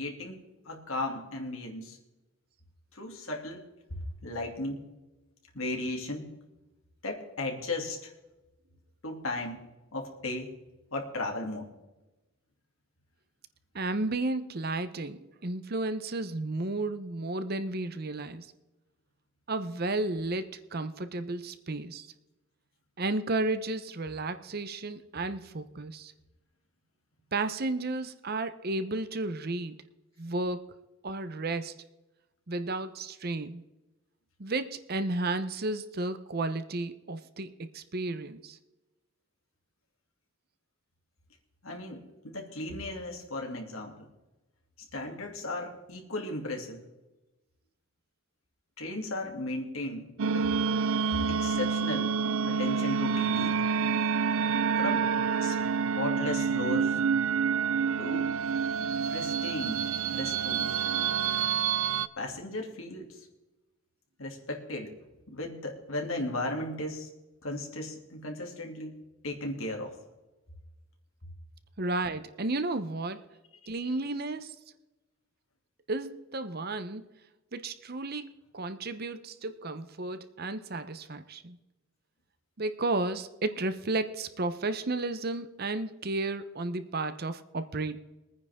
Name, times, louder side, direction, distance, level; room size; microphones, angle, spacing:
voice 1, 0.0-2.0 2.9-4.8 5.5-6.2 7.0-8.1 9.0-9.7 9.9-10.5 10.9-11.7 41.6-44.1 44.9-46.8 48.8-50.5 51.1-52.1 52.4-53.6 54.8-55.1 55.4-55.6 56.0-57.0 58.0-58.3 59.1-59.8 60.1-60.8 62.2-63.3 64.2-64.9 65.3-67.1 67.4-69.0 69.2-69.9, left 2 dB, 80° left, 2.7 m, -36 dB
voice 2, 13.7-18.5 19.5-22.1 23.0-26.1 27.3-29.8 30.2-30.7 31.0-31.8 32.5-33.6 34.4-38.6 71.8-73.2 73.7-74.5 75.9-77.0 77.5-81.6 82.6-88.0, right 2 dB, 50° right, 0.8 m, -33 dB
sound 1, 50.2-62.1, right 6 dB, 80° right, 0.5 m, -28 dB
23.0 x 9.7 x 3.7 m
head